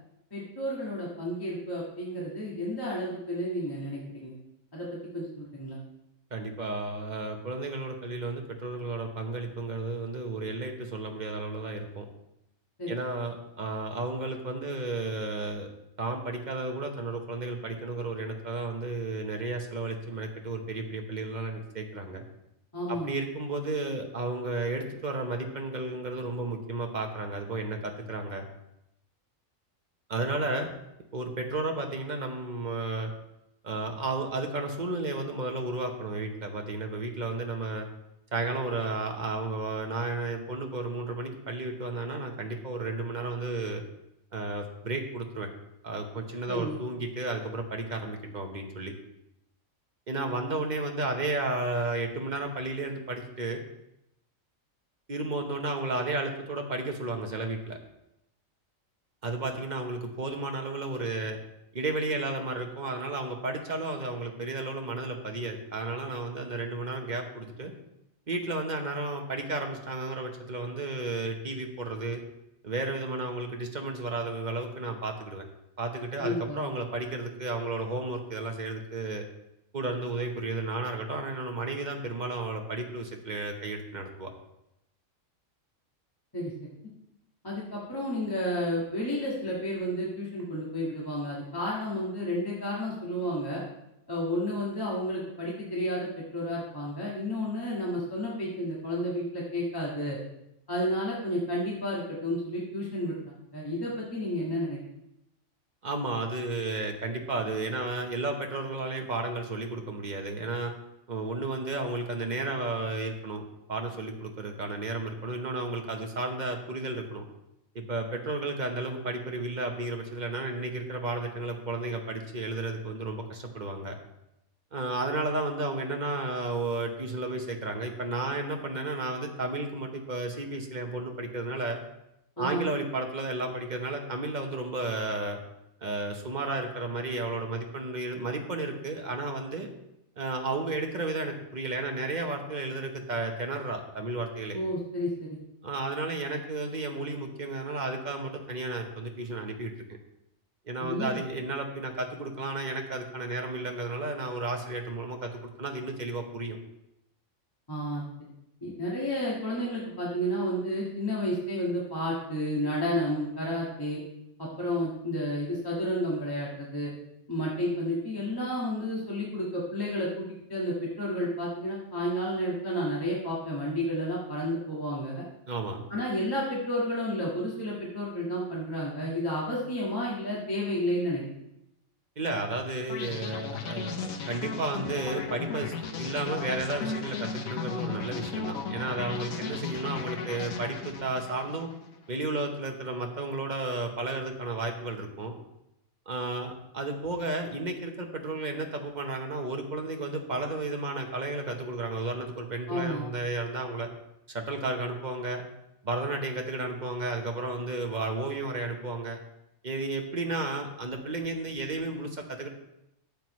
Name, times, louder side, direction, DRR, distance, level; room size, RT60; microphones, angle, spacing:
voice 1, 0.3-4.3 4.7-4.9 5.1-5.8 12.8-12.9 22.7-23.1 46.5-46.8 76.2-76.7 86.3-86.5 87.4-93.6 94.1-100.2 100.7-103.1 103.5-104.8 132.4-132.7 144.5-145.4 150.8-151.2 157.7-158.0 158.6-164.0 164.4-166.9 167.3-175.2 175.9-181.2 202.7-203.0, equal, 15° left, -5 dB, 1.6 m, -31 dB
voice 2, 6.3-12.1 12.9-15.7 16.0-22.2 22.9-28.4 30.1-30.7 31.1-33.1 33.6-37.9 38.3-43.8 44.3-45.5 45.8-48.9 50.1-53.6 55.1-57.8 59.2-61.4 61.7-67.7 68.3-72.2 72.6-75.4 75.8-79.2 79.7-84.3 105.8-110.7 111.1-113.4 113.7-117.2 117.7-123.9 124.7-131.8 132.4-135.4 135.8-139.7 140.2-144.6 145.6-149.7 150.7-156.6 175.5-175.9 182.2-191.7 192.1-195.4 196.1-203.9 204.3-205.4 205.8-209.2 209.6-212.5, right 2 dB, 35° right, 3 dB, 1.1 m, -33 dB
sound 1, 182.9-191.9, left 5 dB, 85° left, 1.3 m, -36 dB
11.5 x 7.7 x 3.1 m, 0.84 s
omnidirectional pair, 1.4 m